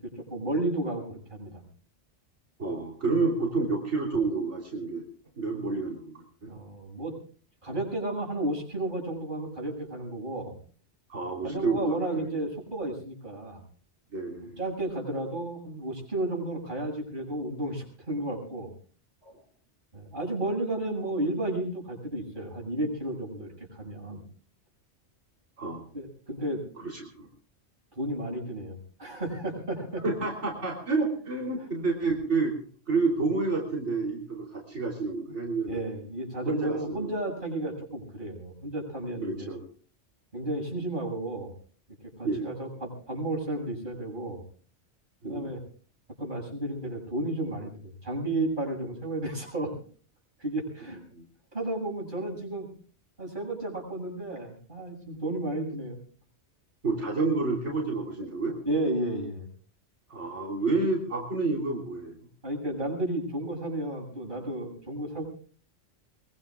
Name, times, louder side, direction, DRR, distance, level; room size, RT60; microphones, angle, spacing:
voice 1, 0.0-1.6 6.5-7.2 7.6-10.6 11.4-13.6 14.4-18.7 19.9-24.2 25.9-26.6 28.0-30.0 35.7-39.5 40.3-41.5 42.2-44.4 45.2-45.6 46.2-49.8 50.4-51.0 51.5-52.7 53.2-56.0 58.6-59.5 62.4-65.2, right 1 dB, 45° right, -1 dB, 7.8 m, -32 dB
voice 2, 2.6-5.0 5.4-6.5 11.1-11.8 12.2-12.3 14.1-14.6 19.2-19.3 25.6-25.8 26.8-27.3 30.0-32.6 32.9-35.8 36.5-37.1 39.2-39.6 42.2-42.5 45.2-45.5 51.1-51.2 56.8-58.6 60.1-62.2, right 3 dB, 85° right, -1 dB, 3.7 m, -29 dB
23.5 x 23.0 x 2.4 m, 0.43 s
omnidirectional pair, 1.2 m